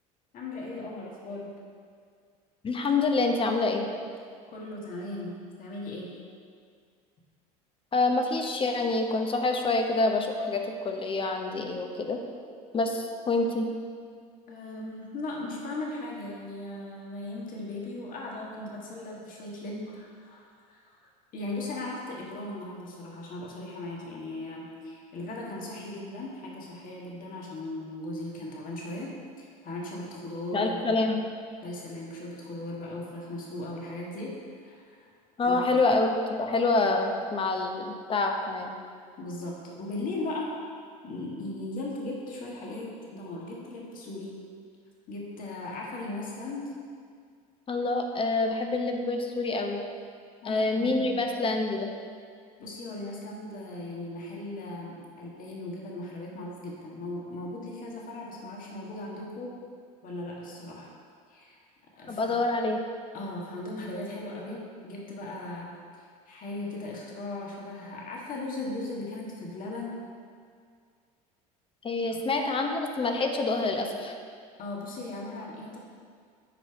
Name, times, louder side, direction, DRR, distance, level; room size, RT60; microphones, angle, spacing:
voice 1, 0.3-1.5 4.5-6.2 14.5-21.0 21.3-30.7 31.6-35.1 35.4-35.6 39.2-40.6 41.0-44.5 45.1-46.8 50.4-51.1 52.6-59.5 60.0-60.9 61.3-61.6 62.0-62.4 63.1-65.7 66.0-70.0 72.1-72.2 74.6-75.8, left 2 dB, 45° left, -3 dB, 1.8 m, -38 dB
voice 2, 2.6-3.9 7.9-12.2 12.7-13.7 30.5-31.3 35.4-38.8 47.7-49.8 50.4-51.9 62.1-62.8 71.8-74.1, left 3 dB, 30° left, 4 dB, 1.0 m, -27 dB
7.8 x 4.9 x 4.9 m, 2.1 s
hypercardioid pair, 80°, 19 cm